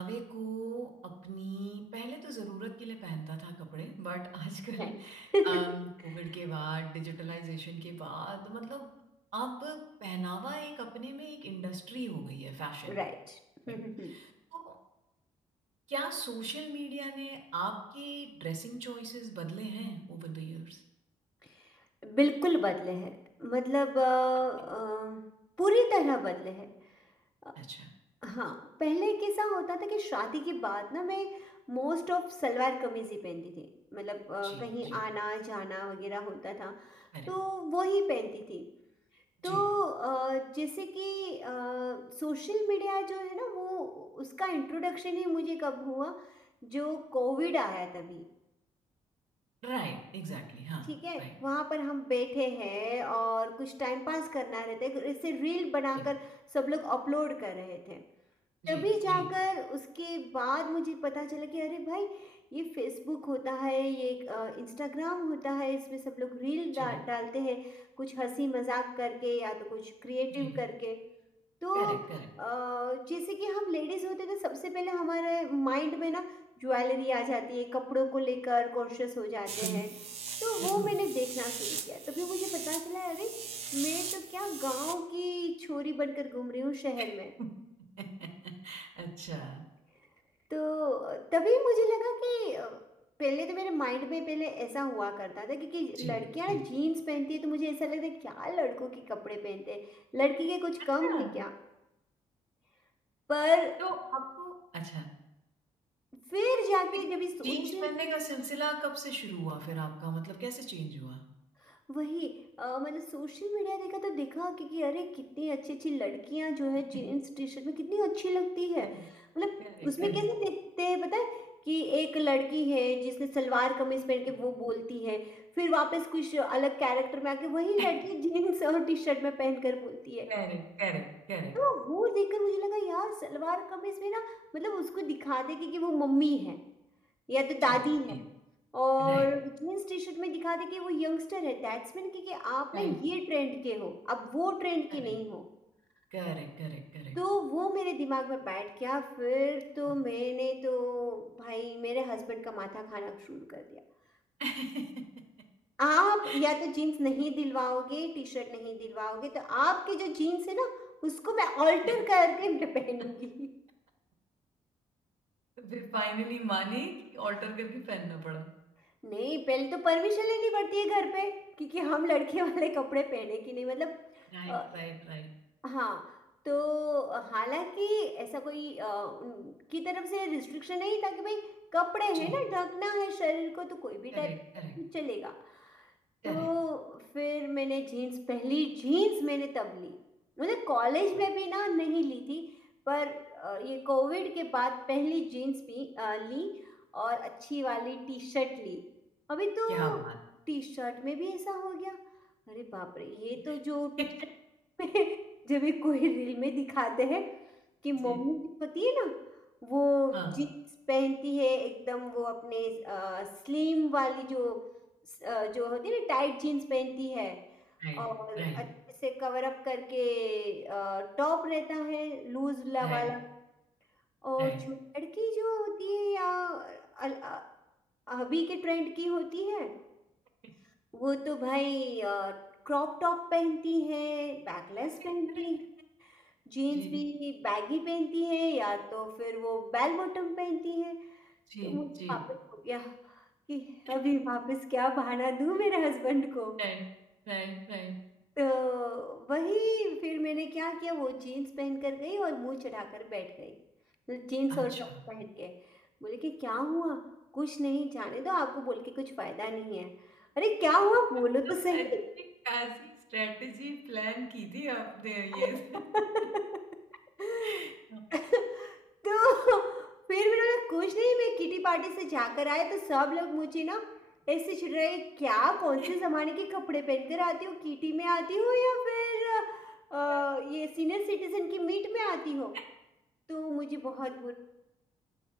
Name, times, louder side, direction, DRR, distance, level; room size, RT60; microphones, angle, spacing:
voice 1, 0.0-8.9 9.3-13.0 13.7-14.7 15.9-20.8 27.6-27.9 34.4-35.0 37.1-37.3 39.4-39.7 49.6-51.3 55.9-56.1 58.6-59.3 66.7-67.0 70.4-70.6 71.7-72.3 79.6-80.0 80.6-80.9 87.0-87.1 87.4-87.5 88.0-89.6 95.9-96.6 101.0-101.3 103.8-105.1 106.9-107.0 107.4-111.3 118.8-119.1 119.6-120.2 127.8-127.9 130.3-131.5 137.6-137.8 138.1-138.2 139.0-139.3 142.7-143.0 144.9-145.2 146.1-147.2 149.8-149.9 154.4-155.0 156.2-156.4 161.8-161.9 165.6-168.5 174.3-175.3 182.1-182.4 184.1-184.8 186.2-186.5 199.7-200.2 203.5-203.6 204.0-204.1 208.0-208.2 210.1-210.4 217.8-218.0 218.3-218.6 222.8-223.1 224.4-224.6 234.8-234.9 235.3-235.5 236.7-237.0 241.5-242.2 243.9-244.0 246.6-246.8 247.3-248.0 254.5-255.0 261.5-261.9 262.4-265.6 267.4-268.0 275.8-275.9 280.0-280.2 282.5-282.6, right 4 dB, 80° right, 5 dB, 0.9 m, -38 dB
voice 2, 12.9-13.4 13.7-14.1 22.0-25.2 25.6-26.6 28.2-33.7 33.9-38.6 39.4-46.1 46.6-48.2 50.9-58.0 58.7-71.0 71.6-72.0 72.4-79.9 80.4-83.3 83.7-87.3 90.5-92.8 93.2-101.5 103.3-103.7 106.3-107.9 111.7-112.3 112.6-115.1 115.4-118.9 119.4-119.5 119.8-130.3 131.5-136.6 137.3-138.1 138.7-145.5 147.2-153.8 155.8-160.7 161.0-163.5 169.0-171.3 171.6-173.9 174.5-174.7 175.6-176.0 176.4-181.4 181.7-184.3 184.8-185.8 186.2-190.0 190.4-192.4 192.9-196.5 196.9-198.8 199.3-200.0 200.5-202.0 202.5-203.9 204.8-205.1 205.5-207.2 207.8-209.1 209.6-210.5 210.9-214.6 215.2-217.4 218.0-218.6 219.0-223.2 224.2-227.4 228.1-229.7 230.9-232.4 232.7-235.6 236.5-240.9 241.6-242.2 242.6-242.9 243.5-246.5 248.4-253.5 254.1-254.7 255.1-255.5 256.0-257.0 257.3-259.9 260.4-261.8 265.4-265.5 265.9-266.0 267.2-267.7 268.1-268.8 269.0-273.8 274.3-282.5 283.3-284.3, left 1 dB, 10° left, 3 dB, 0.6 m, -32 dB
sound 1, 79.5-84.9, right 7 dB, 60° right, 0.5 m, -39 dB
6.9 x 3.1 x 5.8 m, 0.92 s
cardioid pair, 85°, 12 cm